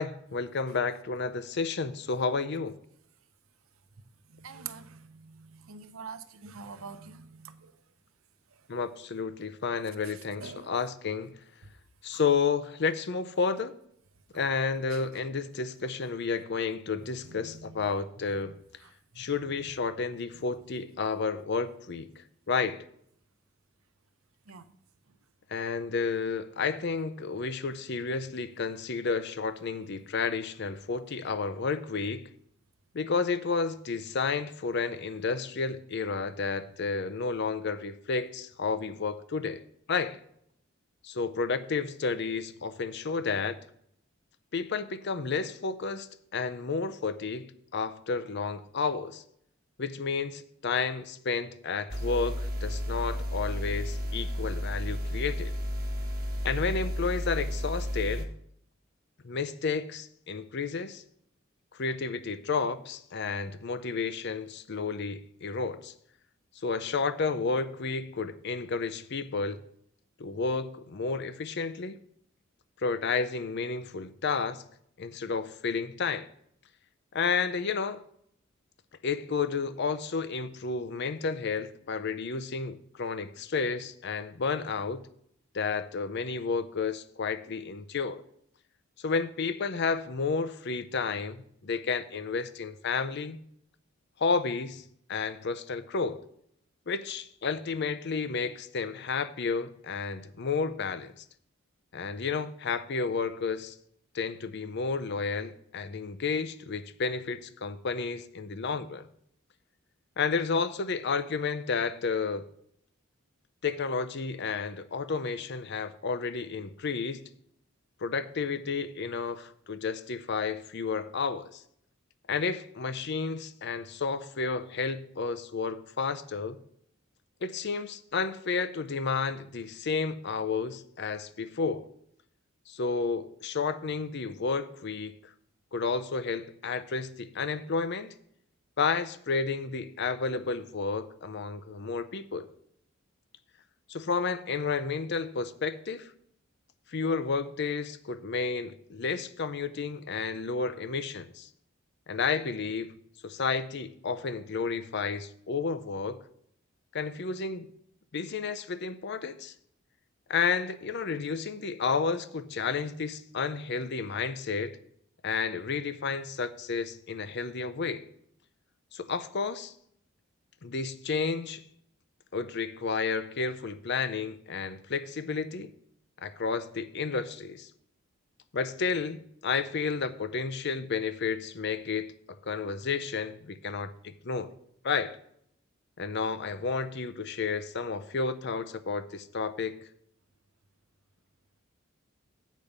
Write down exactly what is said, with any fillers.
Hi, welcome back to another session. So, how are you? I'm good. Thank you for asking. How about you? I'm absolutely fine and really thanks for asking. So, let's move further. And uh, in this discussion, we are going to discuss about uh, should we shorten the forty hour work week, right? Yeah. And uh, I think we should seriously consider shortening the traditional forty hour work week because it was designed for an industrial era that uh, no longer reflects how we work today, right? So, productive studies often show that people become less focused and more fatigued after long hours, which means time spent at work does not always equal value created. And when employees are exhausted, mistakes increases, creativity drops, and motivation slowly erodes. So a shorter work week could encourage people to work more efficiently, prioritizing meaningful tasks instead of filling time. And you know, it could also improve mental health by reducing chronic stress and burnout that uh, many workers quietly endure. So, when people have more free time, they can invest in family, hobbies, and personal growth, which ultimately makes them happier and more balanced. And you know, happier workers tend to be more loyal and engaged, which benefits companies in the long run. And there is also the argument that uh, technology and automation have already increased productivity enough to justify fewer hours. And if machines and software help us work faster, it seems unfair to demand the same hours as before. So, shortening the work week could also help address the unemployment by spreading the available work among more people. So, from an environmental perspective, fewer workdays could mean less commuting and lower emissions. And I believe society often glorifies overwork, confusing busyness with importance. And you know, reducing the hours could challenge this unhealthy mindset and redefine success in a healthier way. So, of course, this change would require careful planning and flexibility across the industries. But still, I feel the potential benefits make it a conversation we cannot ignore, right? And now I want you to share some of your thoughts about this topic.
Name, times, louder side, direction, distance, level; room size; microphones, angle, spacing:
voice 1, 0.0-2.7 8.7-11.3 12.0-13.7 14.3-18.5 19.2-22.8 25.5-32.3 32.9-39.6 39.9-40.2 41.0-43.6 44.5-49.2 49.8-55.6 56.4-58.3 59.2-61.0 61.8-65.9 66.6-69.6 70.2-72.0 72.8-74.6 75.0-76.3 77.1-78.0 79.0-85.0 85.5-88.2 89.0-93.4 94.2-94.8 95.1-96.2 96.9-101.1 101.9-103.7 104.1-109.1 110.2-112.4 113.6-117.2 118.0-121.6 122.3-126.6 127.4-131.9 132.7-135.1 135.7-138.1 138.8-142.5 143.9-146.1 146.9-151.5 152.1-152.9 153.2-156.2 156.9-157.7 158.1-159.5 160.3-164.8 165.2-168.1 168.9-169.7 170.6-171.6 172.3-175.7 176.2-177.7 178.5-182.1 182.4-184.5 184.8-185.2 186.0-189.8, left 5 dB, 55° left, 0.6 m, -31 dB
voice 2, 4.3-7.7 10.1-10.2 10.4-10.7 14.9-15.0 17.2-17.8 18.4-18.6 19.1-19.2 19.5-19.7 24.5-24.6, right 5 dB, 80° right, 0.7 m, -45 dB
sound 1, 51.9-58.3, equal, 45° right, 1.2 m, -32 dB
8.3 x 5.2 x 7.0 m
head